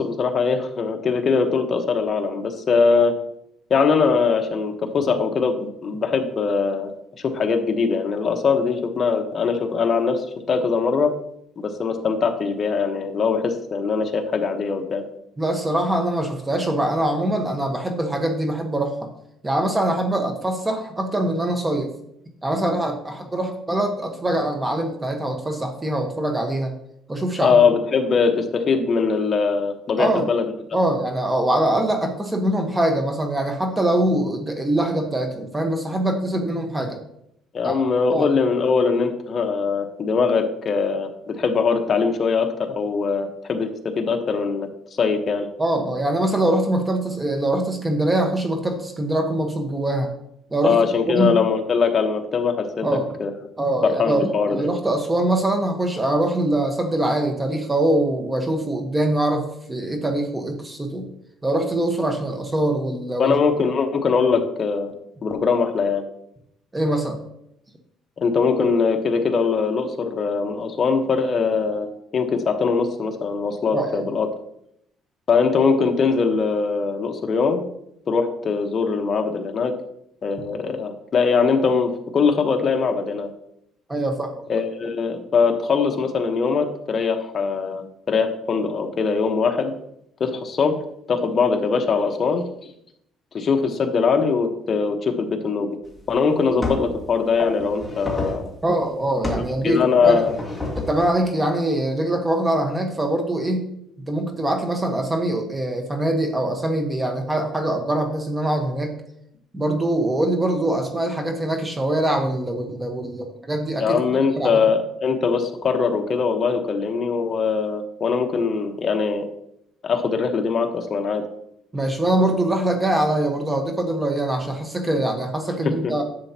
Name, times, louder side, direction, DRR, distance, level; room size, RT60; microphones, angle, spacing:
voice 1, 0.0-3.1 3.7-5.5 5.8-6.9 7.3-11.1 11.6-15.0 27.4-30.4 37.5-43.7 44.0-44.7 45.0-45.5 50.6-52.9 53.2-53.3 53.8-54.6 63.2-64.9 65.2-66.1 68.2-74.3 75.3-77.6 78.1-79.7 80.2-83.3 84.5-89.7 90.2-90.7 91.1-92.7 93.3-95.7 96.1-98.5 99.6-100.3 113.8-119.2 119.8-121.2 125.8-125.9, left 5 dB, 40° left, 4 dB, 1.2 m, -21 dB
voice 2, 15.4-19.1 19.4-21.9 22.4-26.7 27.1-27.6 30.0-30.3 30.7-37.0 37.6-37.7 38.1-38.2 45.6-50.1 50.5-50.8 51.1-51.4 52.8-53.0 53.6-61.1 61.4-63.3 66.7-67.2 73.7-74.1 83.9-84.3 98.6-100.2 100.9-103.7 104.0-108.9 109.5-114.0 114.4-114.6 121.7-126.0, right 1 dB, 15° right, 4 dB, 1.3 m, -23 dB
sound 1, 95.9-96.0 96.6-97.0 97.4-98.5 99.2-99.5 100.0-101.0, left 2 dB, 5° left, 2.1 m, -29 dB
10.5 x 7.1 x 2.9 m, 0.75 s
cardioid pair, 125°, 0 cm